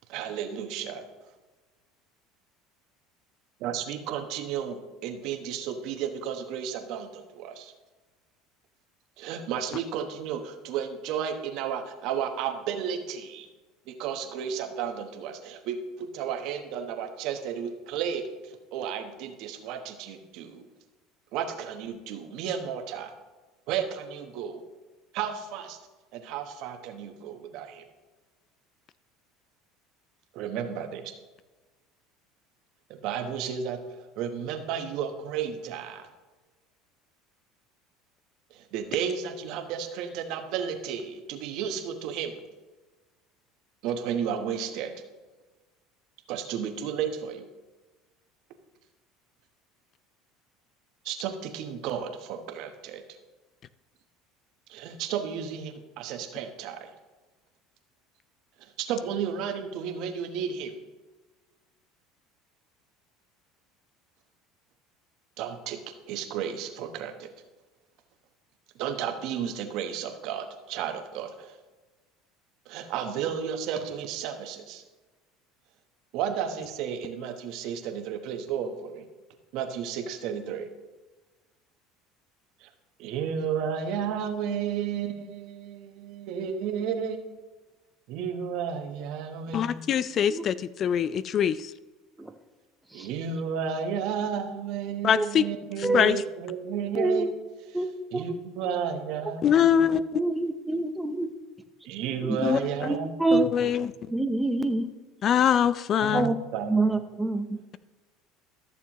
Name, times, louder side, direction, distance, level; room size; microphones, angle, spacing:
voice 1, 0.1-1.0 3.6-7.7 9.2-13.5 13.9-20.7 21.3-23.1 23.7-24.6 25.1-25.8 26.1-27.9 30.3-31.1 32.9-36.1 38.5-42.3 43.8-44.9 46.3-47.5 51.0-53.0 54.7-56.9 58.6-60.7 65.4-65.8 66.1-67.3 68.8-71.6 72.7-74.8 76.1-79.1 79.5-80.7 82.6-82.7 83.0-87.3 88.1-89.8 92.9-97.3 98.1-99.5 101.8-103.7 106.0-106.7, right 8 dB, 65° right, 1.1 m, -33 dB
voice 2, 89.5-91.7 95.0-95.5 95.9-96.2 99.4-100.0 102.4-102.6 103.3-103.9 105.2-106.3, left 9 dB, 45° left, 0.3 m, -23 dB
voice 3, 97.0-97.3 97.7-97.9 98.1-98.2 99.9-101.3 102.2-103.4 104.1-104.9 106.0-106.4 106.7-107.6, right 2 dB, 5° right, 0.7 m, -27 dB
13.5 x 6.9 x 3.0 m
supercardioid pair, 105°, 0 cm